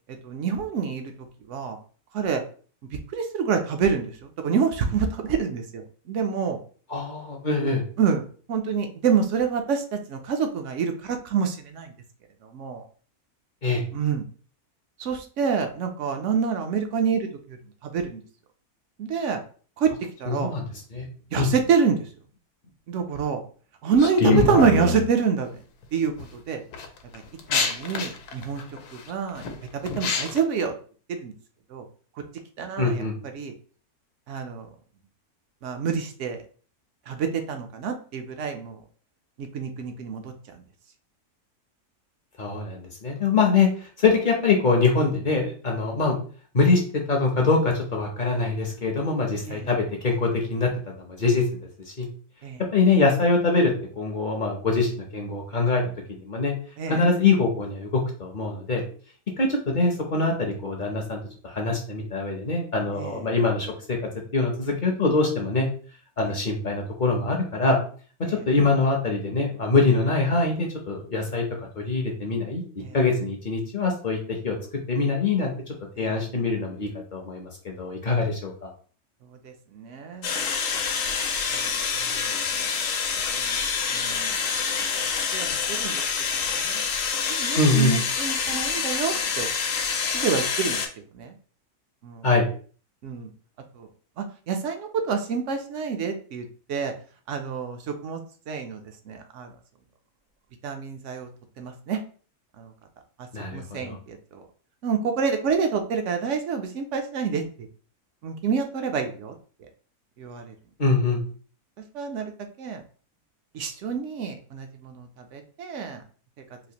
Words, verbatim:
えっと、日本にいる時は、彼、びっくりするぐらい食べるんですよ。だから日本食も食べるんですよ。でもああ、ええええ。うん、ほんとに、でもそれは私たちの家族がいるからかもしれないんですけれども、ええ。うん。そして、なんか、なんならアメリカにいる時よりも食べるんですよ。で、帰っあ、てきたら、そうなんですね。うん。痩せてるんですよ。だから、あんなに食べたのに痩せてるんだねっていうことで、だからいかに日本食がいっぱい食べても大丈夫よって言ってるんですけど、こっち来たらやっうんうん。ぱり、あの、まあ、無理して食べてたのかなっていうぐらい、もう、肉肉肉に戻っちゃうんですよ。そうなんですね。でも、まあね、そういう時やっぱりこう日本でね、あの、まあ、無理してたのかどうかちょっとわからないですけれども、ま、実際食べええ、て健康的になってたのも事実ですし、ええ、やっぱりね、野菜を食べるって今後、まあ、ご自身の健康を考える時にもね、ええ、必ずいい方向には動くと思うので、一回ちょっとね、そこのあたりこう旦那さんとちょっと話してみた上でね、あの、ま、ええ、今の食生活っていうのを続けるとどうしてもね、あの、ええ、心配なところもあるから、ま、ちょっとええ、今のあたりでね、ま、無理のない範囲でちょっと野菜とか取り入れてみない？いっかげつにいちにちはそういった日を作ってみない？なんてちょっと提案してみるのもいいかと思いますけど、いかがでしょうか？そうですね。なんか、そうですね。まあ、うん、うん、気はしてるんですけどね。でも無うんうん。理しなくていいからいいんだよって口では言ってるんですけどね。もはい。う、うん。あと、あ、野菜のことは心配しないでって言って、あの、食物繊維のですね、あの、その、ビタミン剤を摂ってますね。あの方。あ、食な物繊維っるほど。てやつを。うん、ここれでこれで摂ってるから大丈夫、心配しないでって。うん、君は摂ればいいよって言われるんです。うんうん。私はなるだけ一緒に同じものを食べて生活し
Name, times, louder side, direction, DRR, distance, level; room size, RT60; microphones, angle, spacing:
voice 1, 0.1-1.1 1.5-1.8 2.1-2.4 2.9-6.6 8.0-11.9 12.4-12.8 13.9-14.3 15.0-17.6 17.8-18.2 19.0-19.4 19.8-19.9 20.2-20.5 21.3-22.1 22.9-23.4 23.8-25.6 25.9-26.6 27.1-27.2 27.5-28.6 28.9-29.4 29.7-30.7 31.1-31.3 31.7-31.8 32.6-33.0 33.3-33.5 34.3-34.7 35.6-36.4 37.1-38.8 39.4-40.6 49.5-49.7 52.4-52.6 56.8-57.0 63.0-63.2 68.2-68.4 72.8-73.0 76.0-76.1 79.3-80.5 81.5-82.7 83.4-83.6 83.9-84.5 85.0-86.0 86.3-86.8 87.3-89.5 90.1-90.8 91.1-91.3 92.0-92.3 93.0-93.3 93.8-93.9 94.2-96.9 97.3-98.2 98.5-99.5 100.6-101.3 101.6-102.0 102.6-102.7 103.2-104.4 104.8-107.7 108.2-109.3 110.2-110.5 111.9-112.3 112.6-112.8 113.5-116.0, right 6 dB, 65° right, 5 dB, 0.8 m, -27 dB
voice 2, 6.9-7.8 13.6-13.8 20.3-20.6 20.9-21.1 21.4-21.5 24.3-24.6 32.8-33.1 42.4-43.7 44.0-46.2 46.5-46.8 47.1-50.7 51.0-51.4 51.9-52.1 52.7-55.8 56.3-56.5 56.9-58.8 59.4-64.0 64.3-65.7 66.2-67.8 68.2-71.4 71.8-72.6 72.9-74.2 74.4-74.6 74.9-75.5 76.0-78.7 87.6-88.0 92.2-92.4 103.3-104.0 110.8-111.2, left 3 dB, 50° left, 1 dB, 0.6 m, -23 dB
sound 1, 24.0-25.1 25.8-26.2 26.7-30.4, left 4 dB, 85° left, 1.2 m, -26 dB
sound 2, 80.2-90.9, left 6 dB, 65° left, 0.9 m, -27 dB
4.1 x 2.5 x 2.8 m, 0.42 s
omnidirectional pair, 1.6 m